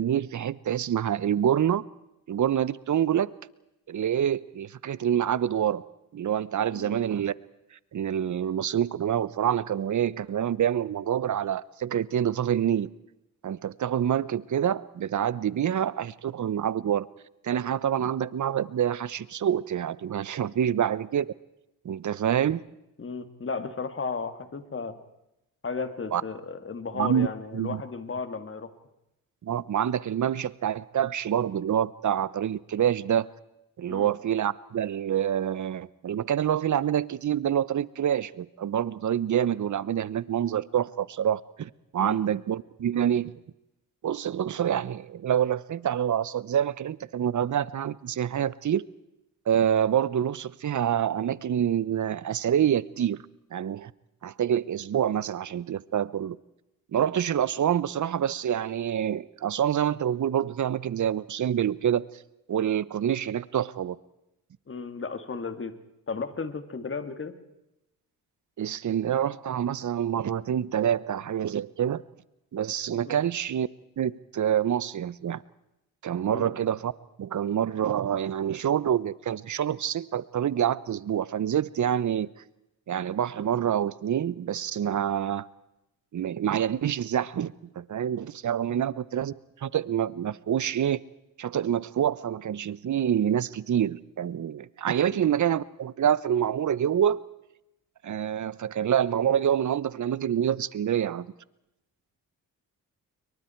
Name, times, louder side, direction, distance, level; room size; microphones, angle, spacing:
voice 1, 0.0-1.8 2.3-3.3 3.9-5.8 6.1-7.3 7.9-12.9 13.4-17.1 17.4-21.3 21.8-22.6 26.1-26.2 26.9-27.3 27.5-27.8 29.4-33.3 33.8-43.3 44.0-48.8 49.5-53.2 53.5-53.9 54.2-56.4 56.9-62.0 62.5-64.0 68.6-72.0 72.5-73.7 74.0-75.4 76.0-76.9 77.2-82.3 82.9-85.4 86.1-89.3 89.6-91.0 91.4-97.2 98.0-101.3, right 9 dB, 50° right, 1.0 m, -27 dB
voice 2, 23.0-24.9 25.6-28.7 33.9-34.1 42.0-42.2 64.7-65.8 66.1-67.3 73.1-73.2 76.3-76.5 88.7-88.9 95.0-95.2, left 4 dB, 35° left, 2.7 m, -35 dB
28.0 x 23.5 x 4.7 m
cardioid pair, 75°, 37 cm